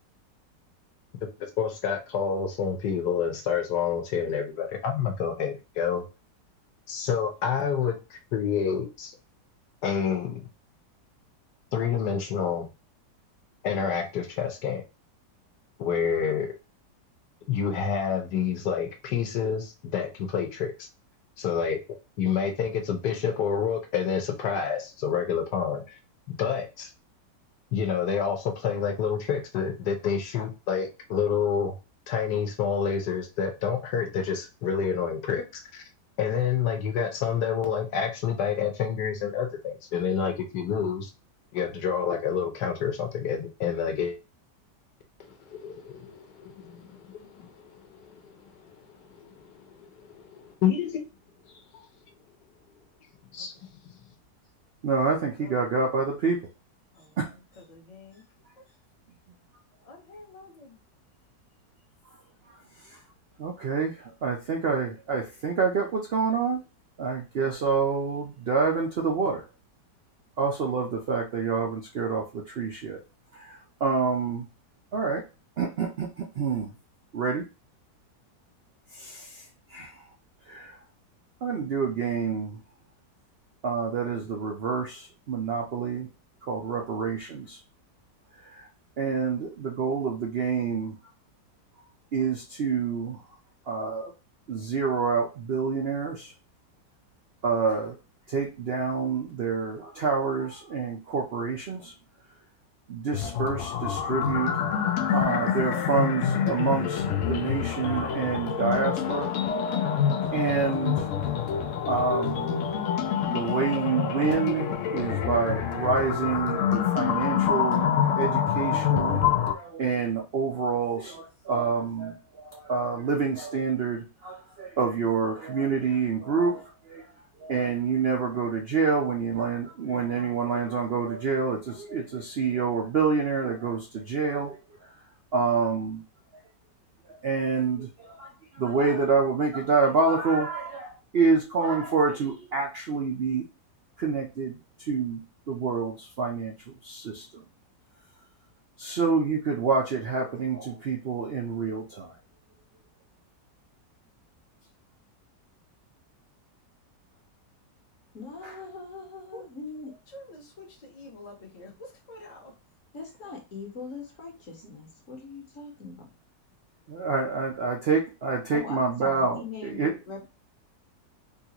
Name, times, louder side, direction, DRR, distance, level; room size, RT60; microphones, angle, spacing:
voice 1, 1.6-6.0 6.9-9.2 9.8-10.5 11.7-12.7 13.6-14.8 15.8-16.6 17.5-20.9 21.4-21.8 22.2-25.9 26.3-26.9 27.7-31.7 32.1-35.4 35.7-35.8 36.2-41.1 41.5-44.2 45.3-51.0 53.4-53.5, left 7 dB, 70° left, 4 dB, 1.3 m, -28 dB
voice 2, 54.8-56.5 57.2-57.3 62.8-63.0 63.4-66.6 67.0-69.4 70.4-73.0 73.3-74.5 74.9-75.2 75.6-76.7 77.1-77.5 78.9-80.0 80.5-80.8 81.4-82.6 83.6-86.1 86.5-87.6 88.3-88.7 89.0-91.0 92.1-93.2 93.7-94.1 94.5-96.3 97.4-98.0 98.3-101.9 102.9-104.6 105.1-109.3 109.7-111.1 111.9-112.6 113.2-127.1 127.4-134.9 135.3-136.0 137.1-143.4 144.0-147.4 148.8-152.1 158.4-158.5 166.9-169.9, right 5 dB, 75° right, 1 dB, 0.5 m, -27 dB
voice 3, 55.4-55.8 56.9-58.2 58.6-58.7 59.8-60.8 159.3-159.5 159.9-162.5, left 2 dB, 30° left, 0 dB, 0.7 m, -48 dB
sound 1, 103.1-119.5, left 9 dB, 90° left, 0.6 m, -27 dB
voice 4, 158.1-159.9 162.9-166.1 168.5-170.3, left 4 dB, 50° left, 1 dB, 1.2 m, -41 dB
3.8 x 2.4 x 2.8 m, 0.29 s
omnidirectional pair, 1.9 m